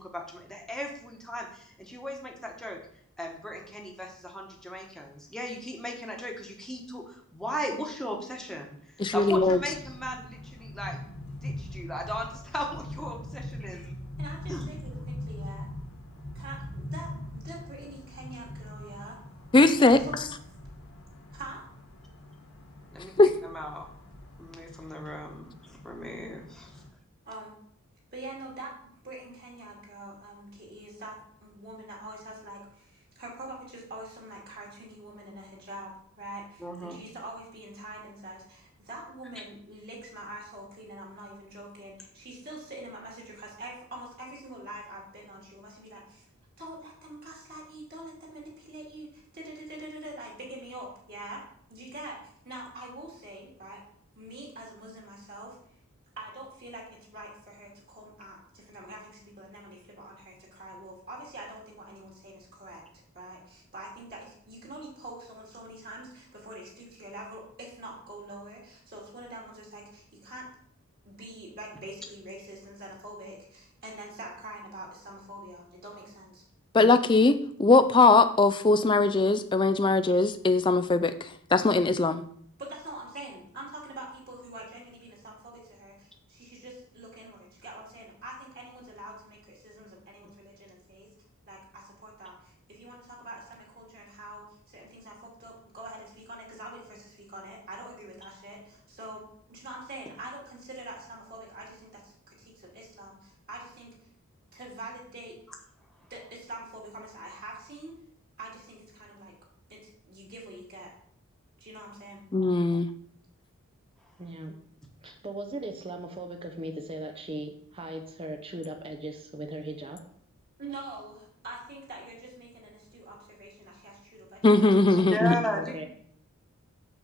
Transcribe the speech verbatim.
about Jamaica. They're every time. And she always makes that joke, um, Britt and Kenny versus one hundred Jamaicans. Yeah, you keep making that joke because you keep talking. Why? What's your obsession? It's like, really what weird. Jamaican man literally, like, ditched you? Like, I don't understand what your obsession is. Can I just say this quickly, yeah? Can I, that, the Brittany Kenya girl, yeah? Who's six? Huh? Let me take them out. Remove from the room. Remove. Um, but yeah, no, that Brittany Kenya girl, um, Kitty, is that woman that always has, like, her profile picture is always some, like, cartoony woman in a hijab, right? Mm-hmm. And she used to always be in Thailand, says, that woman licks my asshole clean, and I'm not even joking. She's still sitting in my message request. Every, almost every single live I've been on, she will message me like, don't let them gaslight you, don't let them manipulate you, da-da-da-da-da-da, like bigging me up, yeah? Do you get? Now, I will say, right, me as a Muslim myself, I don't feel like it's right for her to come at different demographics of people and then when they flip it on her to cry wolf. Obviously, I don't think what anyone's saying is correct, right? But I think that if you can only poke someone so many times before they stoop to your level, if not go lower. So it's one of them ones where it's like, you can't be like basically racist and xenophobic and then start crying about Islamophobia. It don't make sense. But Lucky, what part of forced marriages, arranged marriages, is Islamophobic? That's not in Islam. But that's not what I'm saying. I'm talking about people who are genuinely being Islamophobic to her. She should just look inward. You get what I'm saying? I think anyone's allowed to make criticisms of anyone's religion and faith. Like, I support that. If you want to talk about Islamic culture and how certain things are fucked up, go ahead and speak on it, because I'll be the first to speak on it. I don't agree with that shit. So, do you know what I'm saying? I don't consider that Islamophobic. I just think that's critiques of Islam. I just think to validate the Islamophobic comments that I have seen, I just think it's kind of like, it's you give what you get. Do you know what I'm saying? Mm. Yeah. But was it Islamophobic of me to say that she hides her chewed up edges with her hijab? No. I think that you're just making an astute observation that she has chewed up edges. Yeah. Okay.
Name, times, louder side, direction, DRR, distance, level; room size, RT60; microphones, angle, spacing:
voice 1, 0.0-2.8 3.2-8.8 9.1-13.9 14.5-14.7 22.9-23.1 23.4-23.9 24.4-26.8 36.6-37.0 76.8-76.9 115.0-115.1 125.1-125.9, equal, ahead, 0 dB, 1.2 m, -36 dB
voice 2, 9.0-9.6 19.5-20.0 23.2-23.3 76.7-82.2 112.3-112.9 124.4-125.3, left 3 dB, 20° left, 11 dB, 0.4 m, -21 dB
sound 1, 9.1-26.9, left 1 dB, 70° left, 1.7 m, -42 dB
voice 3, 14.2-15.7 16.3-19.2 19.8-20.3 21.3-21.6 27.3-27.5 28.1-28.8 29.0-46.2 46.6-51.4 51.7-53.8 54.2-55.6 56.2-62.8 63.1-70.5 71.0-76.4 82.6-91.1 91.5-103.9 104.5-105.4 106.1-108.0 108.4-109.3 109.7-111.0 111.6-112.2 120.6-124.6, right 1 dB, 45° right, -2 dB, 2.3 m, -45 dB
voice 4, 114.2-114.6 115.0-120.0 125.5-125.9, right 1 dB, 25° right, 6 dB, 0.7 m, -38 dB
6.1 x 5.2 x 6.6 m, 0.64 s
head